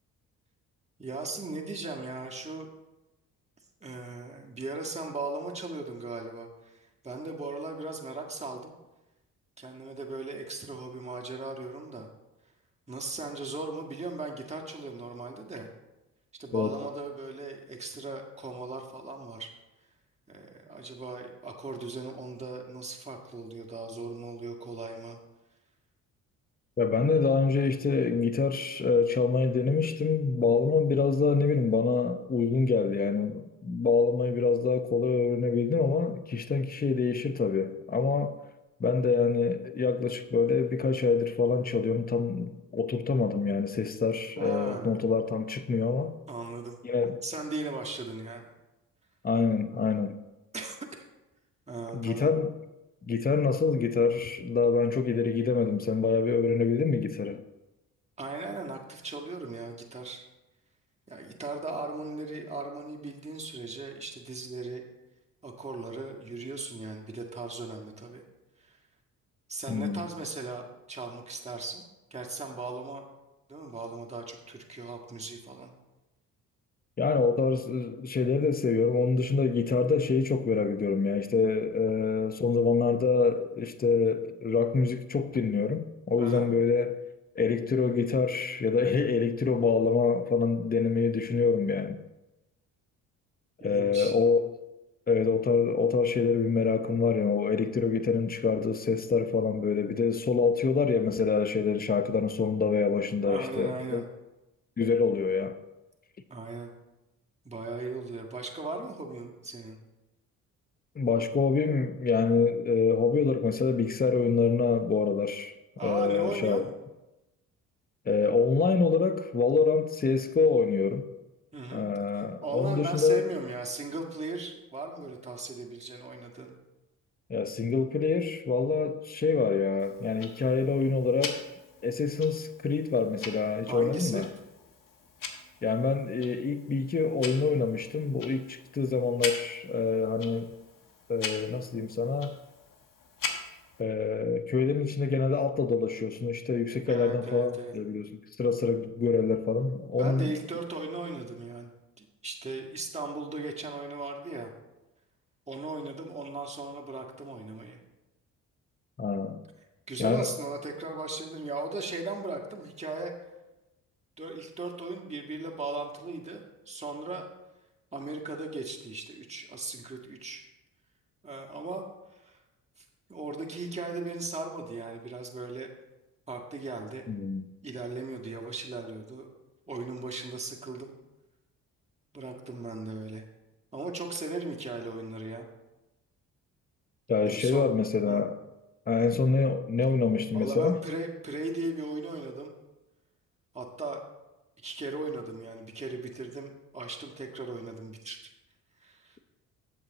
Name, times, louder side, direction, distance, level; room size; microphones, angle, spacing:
voice 1, 1.0-2.7 3.8-8.7 9.6-12.1 12.9-15.7 16.4-19.5 20.3-25.2 44.4-45.0 46.3-46.8 47.2-48.5 50.5-50.8 51.7-52.3 58.2-60.2 61.1-64.8 65.4-68.2 68.6-68.8 69.5-71.8 72.1-73.1 73.5-75.7 86.2-86.5 93.6-94.1 102.9-104.0 106.3-106.7 107.5-109.8 115.8-116.7 121.5-121.9 122.2-126.5 133.7-134.3 146.8-147.7 149.9-154.5 155.5-157.8 159.9-163.1 164.2-167.3 167.9-170.4 171.2-171.8 172.1-172.4 172.8-172.9 173.1-175.7 176.3-177.0 177.6-179.3 179.7-180.9 182.1-183.2 183.7-185.5 187.3-187.7 188.0-188.2 190.3-192.5 193.5-194.0 194.6-198.2 198.8-199.2, right 3 dB, 15° right, 1.7 m, -38 dB
voice 2, 26.8-38.3 38.8-46.1 46.8-47.2 49.2-50.2 51.9-52.5 53.1-57.4 69.7-70.1 77.0-87.0 87.4-92.0 93.6-94.5 95.1-104.0 104.8-105.6 111.0-115.5 115.8-116.7 118.1-121.1 121.7-123.3 127.3-131.4 131.8-134.3 135.6-140.5 141.1-142.3 143.8-148.1 148.4-150.3 159.0-159.4 160.0-160.3 177.1-177.4 187.1-188.3 188.9-190.8, left 5 dB, 25° left, 0.7 m, -26 dB
Tick-tock, 129.8-143.8, left 6 dB, 60° left, 1.2 m, -41 dB
7.9 x 7.3 x 4.0 m
supercardioid pair, 65°, 37 cm